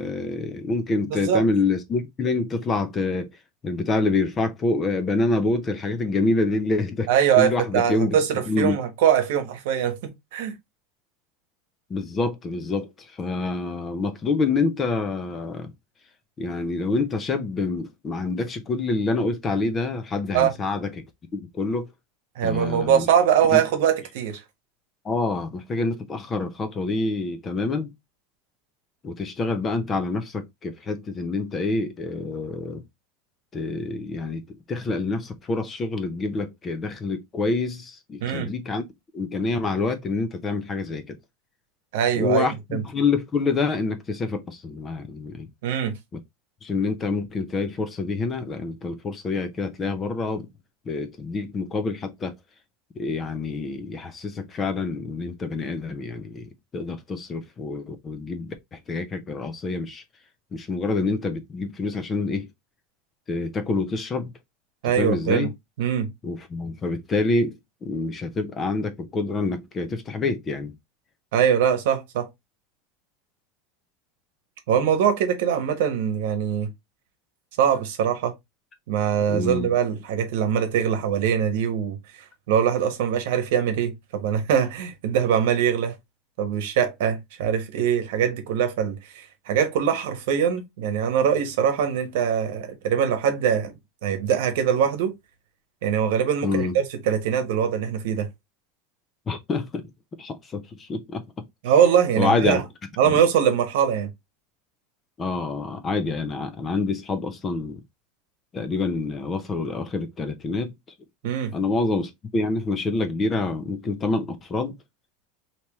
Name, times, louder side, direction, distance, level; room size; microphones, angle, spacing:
voice 1, 0.0-3.3 3.6-7.1 7.4-8.2 8.5-8.8 11.9-15.7 16.4-20.9 21.3-21.9 22.4-23.1 23.5-23.6 25.0-27.9 29.0-32.8 33.5-34.4 34.7-38.8 39.1-41.2 42.1-45.5 46.1-46.2 46.6-50.5 50.9-52.3 53.0-60.0 60.5-62.5 63.3-64.3 64.8-65.5 66.2-67.6 67.8-70.7 79.3-79.7 96.4-96.7 99.3-99.8 100.2-101.5 102.2-102.6 103.0-103.2 105.2-107.8 108.5-110.7 111.5-114.8, left 3 dB, 20° left, 0.5 m, -27 dB
voice 2, 1.1-1.4 7.1-10.5 20.3-20.5 22.4-24.4 38.2-38.5 41.9-42.5 42.7-42.8 45.6-46.0 64.8-65.5 65.8-66.1 71.3-72.3 74.7-76.7 77.6-78.3 78.9-82.0 82.5-85.9 86.4-93.7 94.0-95.1 95.8-98.3 101.6-102.6 103.0-104.1 111.2-111.6, right 8 dB, 75° right, 1.0 m, -22 dB
3.4 x 2.9 x 2.9 m
supercardioid pair, 160°, 0 cm